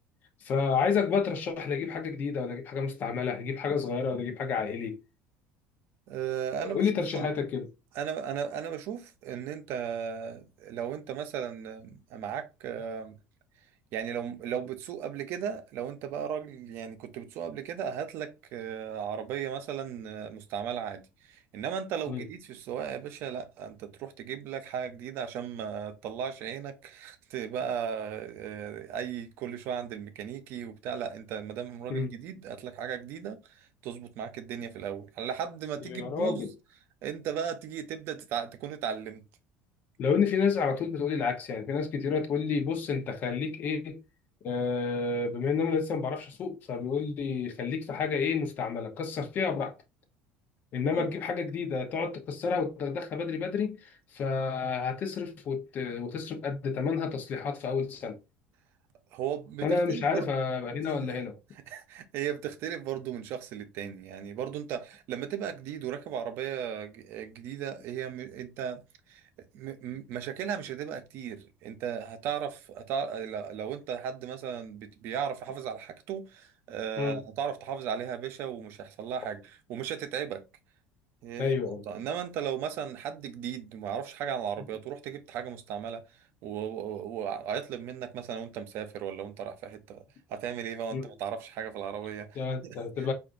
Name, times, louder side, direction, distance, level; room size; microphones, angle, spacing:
voice 1, 0.4-5.0 6.6-7.7 22.1-22.2 31.9-32.1 35.8-36.5 40.0-44.0 44.4-49.7 50.7-58.2 59.6-61.3 77.0-77.2 81.4-81.8 90.9-91.0 92.4-93.1, left 5 dB, 40° left, 0.8 m, -30 dB
voice 2, 6.1-6.9 7.1-7.3 7.9-13.2 13.9-21.0 21.3-36.5 37.0-39.2 50.9-51.1 59.1-60.3 61.0-61.1 61.7-68.8 69.1-69.2 69.5-80.4 81.2-81.6 81.9-86.0 86.4-90.0 90.3-93.1, right 8 dB, 55° right, 0.6 m, -36 dB
4.9 x 2.5 x 2.5 m
cardioid pair, 140°, 5 cm